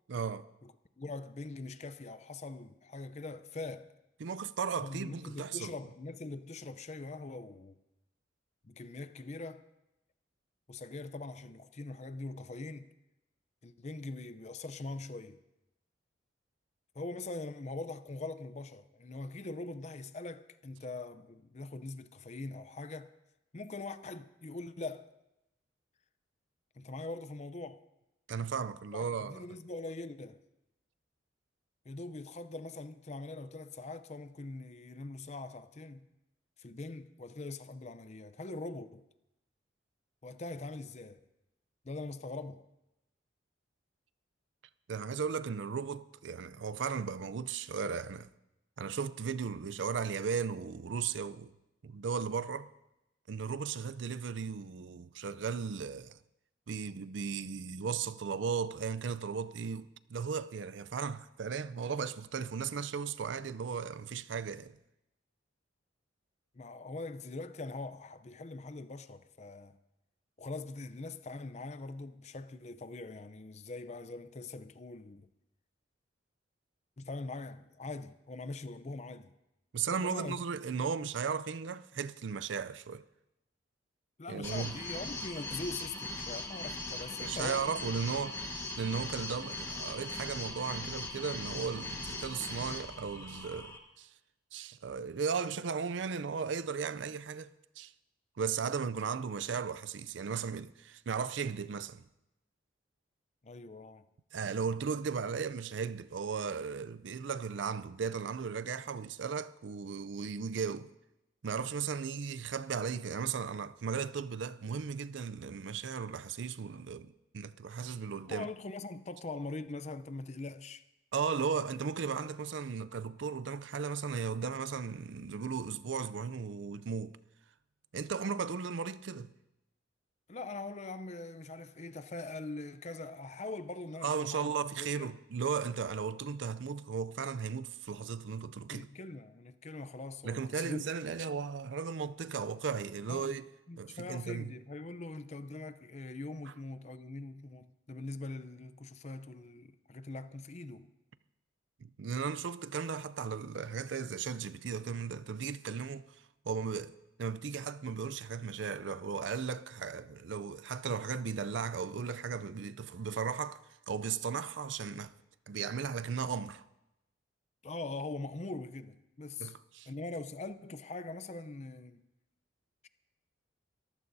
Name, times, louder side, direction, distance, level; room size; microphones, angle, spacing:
voice 1, 0.1-0.5 4.2-5.7 28.3-29.4 44.9-48.3 48.8-51.5 51.8-52.7 53.3-56.2 56.7-64.8 79.7-83.0 84.3-84.8 87.2-94.1 94.5-97.5 97.8-97.9 98.4-102.0 104.3-110.9 111.4-118.5 121.1-127.2 127.9-129.3 134.0-138.9 140.2-143.5 143.8-144.5 151.8-156.1 156.5-156.9 157.2-163.6 163.9-165.1 165.5-166.6 169.4-169.9, right 6 dB, 75° right, 0.5 m, -36 dB
voice 2, 0.6-3.9 4.8-7.8 8.6-9.6 10.7-12.9 13.6-15.4 16.9-23.1 23.5-25.1 26.8-27.8 28.9-30.4 31.8-36.1 36.6-39.1 40.2-41.2 41.8-42.6 66.5-69.8 70.4-75.3 77.0-79.3 79.9-80.4 80.8-80.9 84.2-87.8 103.4-104.1 118.2-120.9 121.5-121.6 122.2-122.3 130.3-135.1 138.7-140.8 143.1-143.4 143.7-150.9 167.6-169.6 169.9-172.0, left 3 dB, 35° left, 0.6 m, -42 dB
sound 1, 84.4-93.8, left 2 dB, 15° left, 1.1 m, -40 dB
23.5 x 14.5 x 2.7 m
head